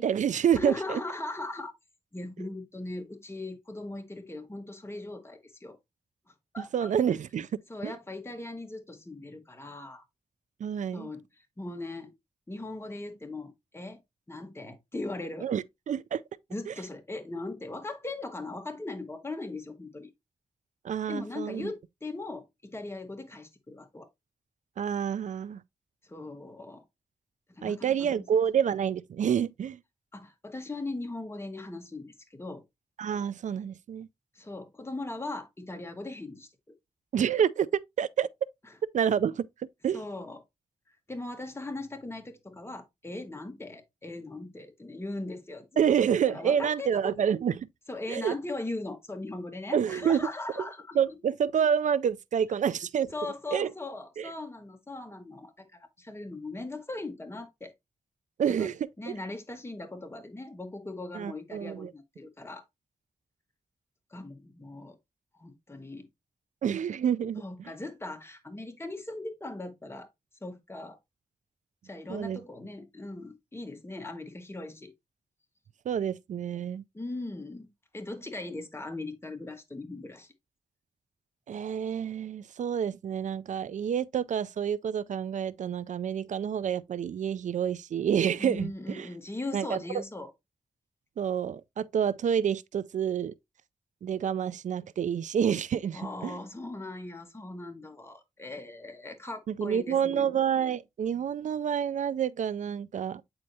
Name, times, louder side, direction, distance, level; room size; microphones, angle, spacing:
voice 1, 0.0-1.0 6.6-7.5 7.8-7.9 10.6-11.1 15.4-16.2 16.7-16.8 20.8-21.7 24.8-25.6 27.6-29.8 33.0-34.1 37.1-38.3 38.9-40.0 45.8-47.7 48.1-48.3 49.7-50.3 50.6-50.7 51.0-53.1 53.5-53.7 54.2-54.3 58.4-59.1 61.1-61.9 66.6-67.7 72.1-72.4 75.9-76.8 81.5-89.1 89.5-90.0 91.2-93.3 94.0-96.4 99.5-103.2, right 8 dB, 85° right, 0.4 m, -28 dB
voice 2, 0.6-1.7 2.1-5.8 6.5-7.2 7.7-10.0 10.9-11.3 11.6-12.1 12.5-14.0 14.3-15.5 16.5-20.1 21.1-24.1 26.0-26.8 27.5-28.1 30.1-32.6 34.3-36.5 39.9-40.4 40.9-45.8 46.3-47.1 47.9-51.2 53.1-57.7 58.4-58.7 59.0-62.6 64.1-65.0 65.4-66.1 67.3-70.1 70.4-71.0 71.8-74.9 76.9-80.3 88.4-90.3 95.9-100.4, left 2 dB, 20° left, 1.4 m, -39 dB
8.6 x 4.5 x 2.7 m
cardioid pair, 60°, 12 cm